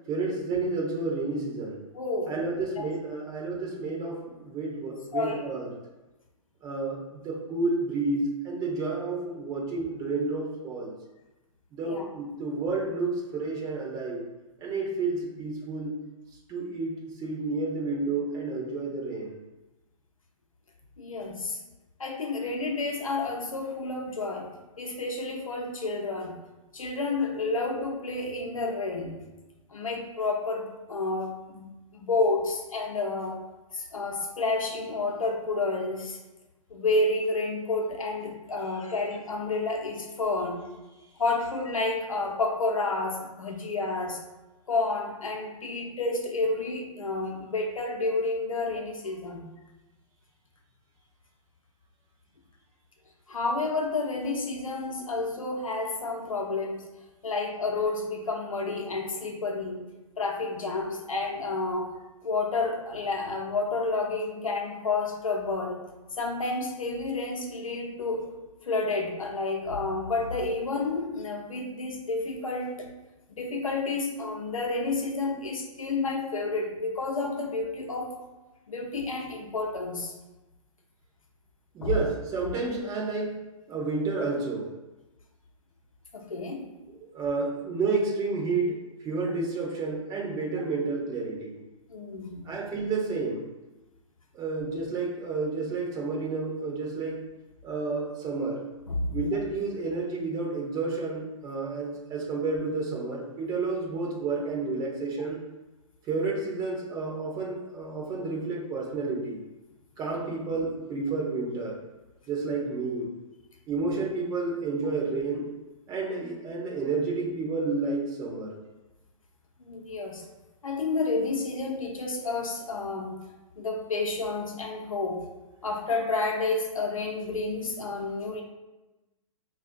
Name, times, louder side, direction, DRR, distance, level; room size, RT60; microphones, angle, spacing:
voice 1, 0.1-1.8 2.3-5.7 6.6-10.9 11.7-14.2 14.6-15.9 16.5-19.4 81.7-83.3 83.7-84.7 87.0-88.8 89.0-91.6 92.5-93.4 94.3-97.2 97.6-98.7 99.1-105.4 106.1-109.4 110.0-111.8 112.3-113.1 113.7-115.5 115.9-118.5, right 3 dB, 20° right, -2 dB, 0.7 m, -30 dB
voice 2, 1.9-2.4 2.8-2.9 5.1-5.4 11.8-12.1 21.0-21.6 22.0-24.5 24.8-26.3 26.7-29.2 29.7-31.7 31.9-33.4 33.7-36.2 36.7-40.6 41.2-44.2 44.7-49.5 53.3-56.8 57.2-59.8 60.2-61.9 62.2-65.8 66.2-68.3 68.7-72.9 73.3-78.2 78.7-80.1 81.8-81.9 86.1-86.7 91.9-92.5 98.9-99.2 119.7-120.2 120.6-123.2 123.6-125.2 125.6-128.4, left 3 dB, 70° left, 1 dB, 0.8 m, -30 dB
5.3 x 2.6 x 2.5 m, 1.1 s
figure-of-eight pair, 120°, 18 cm